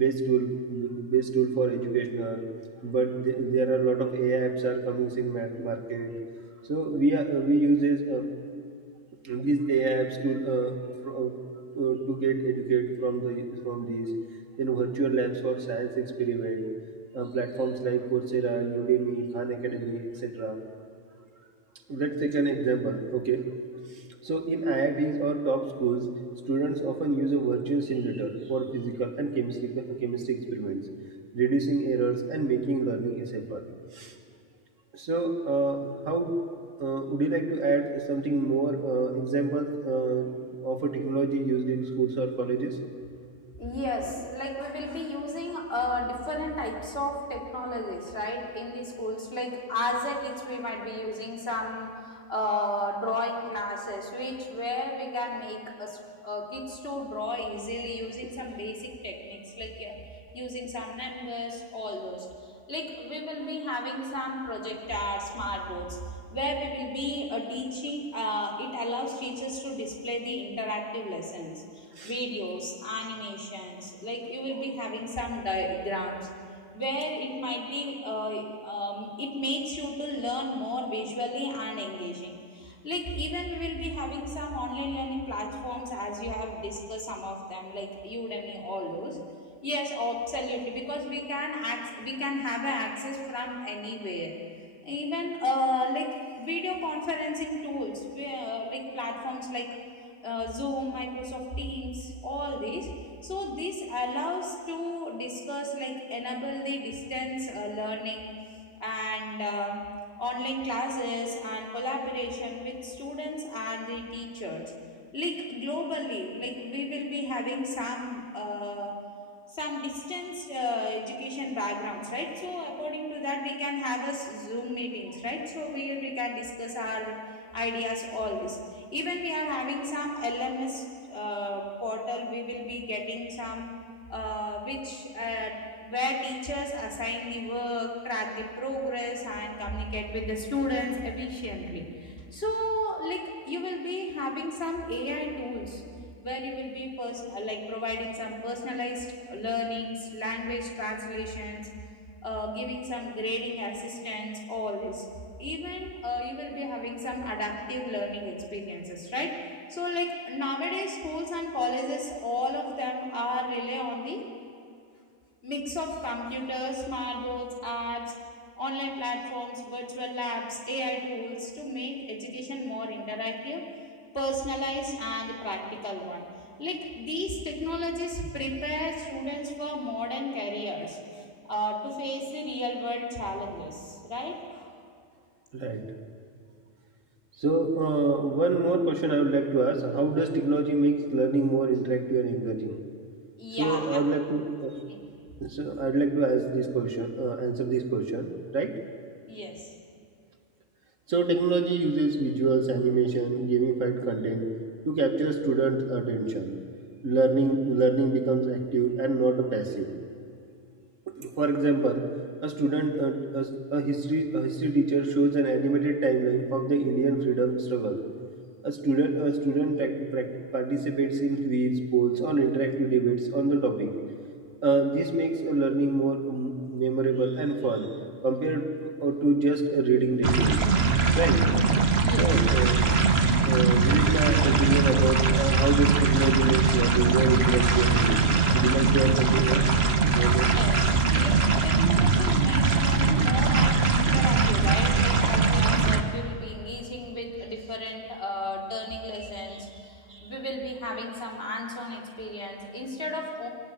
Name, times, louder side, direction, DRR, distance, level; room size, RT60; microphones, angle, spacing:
voice 1, 0.0-2.4 2.8-6.1 6.7-8.3 9.2-11.4 11.7-14.1 14.6-16.7 17.1-20.6 21.9-23.5 24.2-26.1 26.5-30.8 31.3-33.6 33.9-34.1 34.9-36.3 36.8-40.3 40.6-42.8 44.0-44.1 72.0-72.2 185.5-185.9 187.4-192.8 193.5-194.8 195.4-198.7 201.1-204.5 204.8-206.6 207.0-209.9 211.2-212.1 212.4-218.0 218.6-223.9 224.6-228.0 228.2-230.7 231.1-231.4 232.1-232.9 233.4-239.6 240.1-240.5 249.2-249.3 250.1-250.2, right 3 dB, 85° right, 5 dB, 2.0 m, -26 dB
voice 2, 43.6-60.0 60.3-62.3 62.7-66.0 66.3-76.3 76.7-89.2 89.6-94.3 94.8-96.1 96.4-99.8 100.2-102.9 103.2-108.3 108.8-109.9 110.2-114.6 115.1-119.0 119.5-133.7 134.1-135.6 135.8-145.8 146.2-151.6 152.2-155.1 155.4-164.2 165.4-168.1 168.6-173.6 174.1-176.2 176.6-184.7 193.4-194.0 194.9-195.0 199.3-199.5 232.0-232.4 240.3-253.5, left 1 dB, 50° left, -1 dB, 3.6 m, -33 dB
sound 1, 230.2-246.0, right 4 dB, 55° right, 1.5 m, -21 dB
23.5 x 18.0 x 9.3 m, 2.4 s
omnidirectional pair, 1.3 m